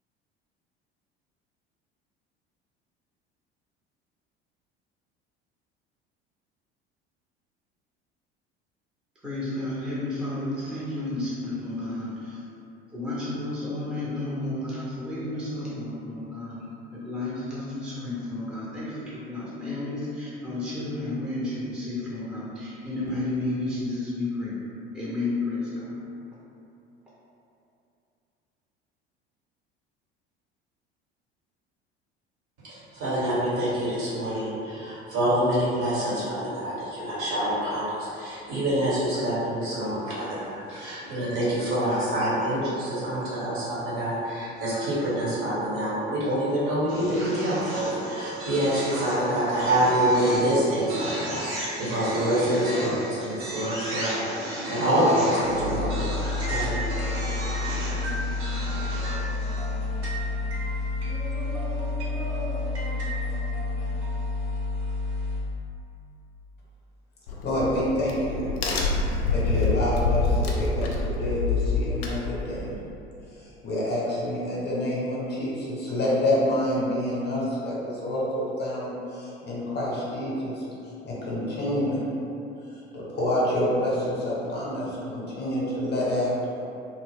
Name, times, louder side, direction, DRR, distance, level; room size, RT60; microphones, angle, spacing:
voice 1, 9.2-12.4 12.9-16.6 16.9-24.6 24.9-26.0, left 2 dB, 5° right, -9 dB, 0.6 m, -32 dB
voice 2, 32.7-56.2 56.5-56.8, right 1 dB, 60° right, -9 dB, 1.1 m, -26 dB
sound 1, 44.6-45.3 46.9-59.8, right 1 dB, 40° right, 0.7 m, -34 dB
sound 2, 55.4-65.4, left 2 dB, 80° right, 0.6 m, -29 dB
Crack, 67.3-72.7, left 3 dB, 70° left, 0.5 m, -26 dB
voice 3, 67.4-68.5 69.0-72.7 73.3-80.6 81.0-82.0 82.7-86.3, left 1 dB, 30° left, -7 dB, 0.7 m, -28 dB
2.0 x 2.0 x 3.4 m, 2.7 s
figure-of-eight pair, 65°, 32 cm